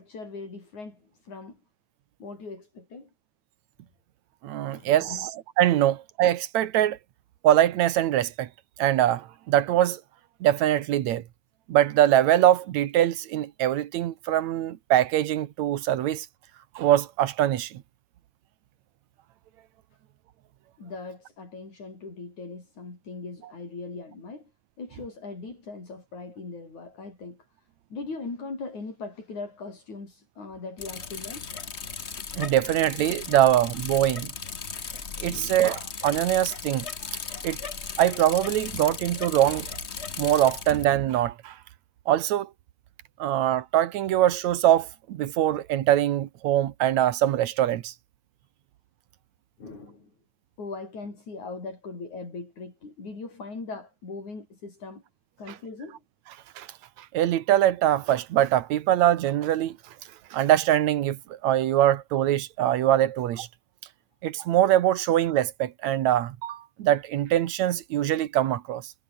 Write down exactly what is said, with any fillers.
Picture very different from what you expected? Mm, yes and no. I expected politeness and respect, and uh, that was definitely there. But the level of details in everything from packaging to service was astonishing. That's attention to detail is something is I really admire. It shows a deep sense of pride in their work, I think. Did you encounter any particular costumes uh, that you had to learn? Definitely the Boeing. It's a anonymous thing. It I probably got into wrong more often than not. Also, uh, talking your shoes off before entering home and uh, some restaurants. Oh, I can see how that could be a bit tricky. Did you find the moving system confusing? A little at uh, first, but uh, people are generally understanding if uh, you are tourist. Uh, you are a tourist. It's more about showing respect, and uh, that intentions usually come across.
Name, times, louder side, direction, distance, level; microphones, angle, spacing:
voice 1, 0.0-1.6 2.2-3.1 4.6-5.3 20.8-24.5 24.8-27.5 27.9-31.5 35.3-35.6 49.6-50.1 50.6-55.0 55.4-56.0, left 3 dB, 75° left, 8.9 m, -40 dB
voice 2, 4.4-5.3 5.6-7.0 7.4-8.5 8.8-10.0 10.4-11.2 11.7-16.3 16.8-17.8 32.3-34.3 35.2-36.9 37.4-37.6 38.0-39.7 40.2-41.6 42.1-42.5 43.2-47.9 56.6-56.7 57.1-59.8 60.3-63.5 64.2-68.9, right 12 dB, 75° right, 2.3 m, -23 dB
Bicycle, 30.8-40.8, left 5 dB, 35° left, 1.0 m, -37 dB
omnidirectional pair, 3.4 m